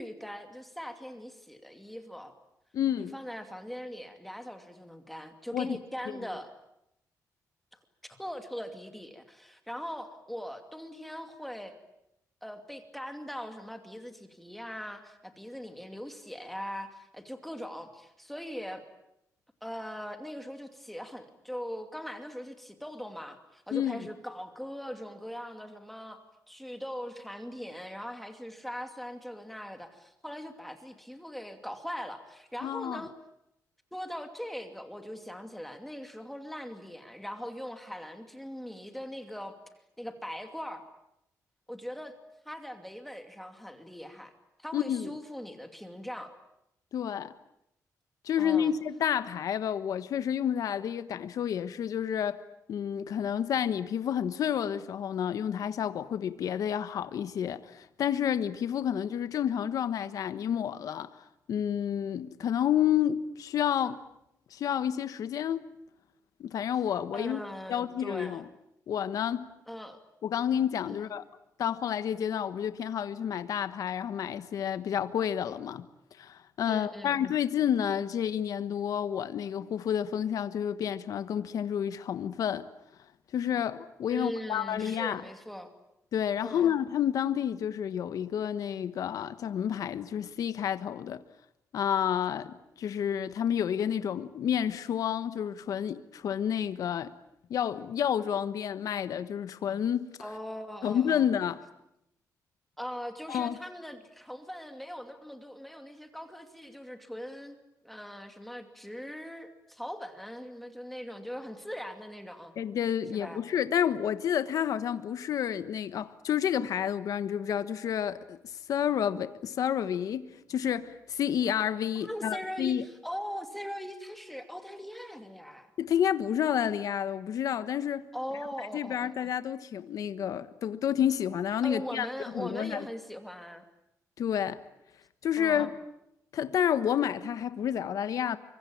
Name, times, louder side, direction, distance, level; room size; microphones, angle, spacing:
voice 1, 0.0-2.3 3.0-6.5 8.0-11.7 12.4-18.8 19.6-26.2 26.5-33.1 33.9-39.5 40.0-40.8 41.7-42.1 42.4-44.3 44.6-46.3 48.4-48.7 67.1-68.4 69.7-70.0 70.9-71.0 76.7-77.2 84.1-85.7 86.4-86.7 100.2-101.3 102.8-107.6 107.8-112.5 113.1-113.4 121.9-125.7 128.1-129.3 131.6-133.6 135.4-135.7, equal, ahead, 2.5 m, -41 dB
voice 2, 2.7-3.1 5.5-5.8 23.7-24.0 32.6-33.0 44.7-45.2 46.9-47.3 48.2-52.4 52.7-61.1 61.5-64.0 64.5-65.6 66.4-67.4 67.7-68.4 68.9-69.4 70.2-71.2 71.6-75.8 76.2-82.7 83.3-85.2 86.1-91.2 91.7-97.1 97.5-100.1 100.8-101.6 103.3-103.6 112.6-118.4 118.7-122.8 125.8-128.1 128.7-132.1 132.3-132.8 134.2-134.6 135.2-135.7 136.3-138.4, left 9 dB, 70° left, 1.3 m, -30 dB
25.0 x 24.5 x 8.6 m
wide cardioid pair, 145°, 6 cm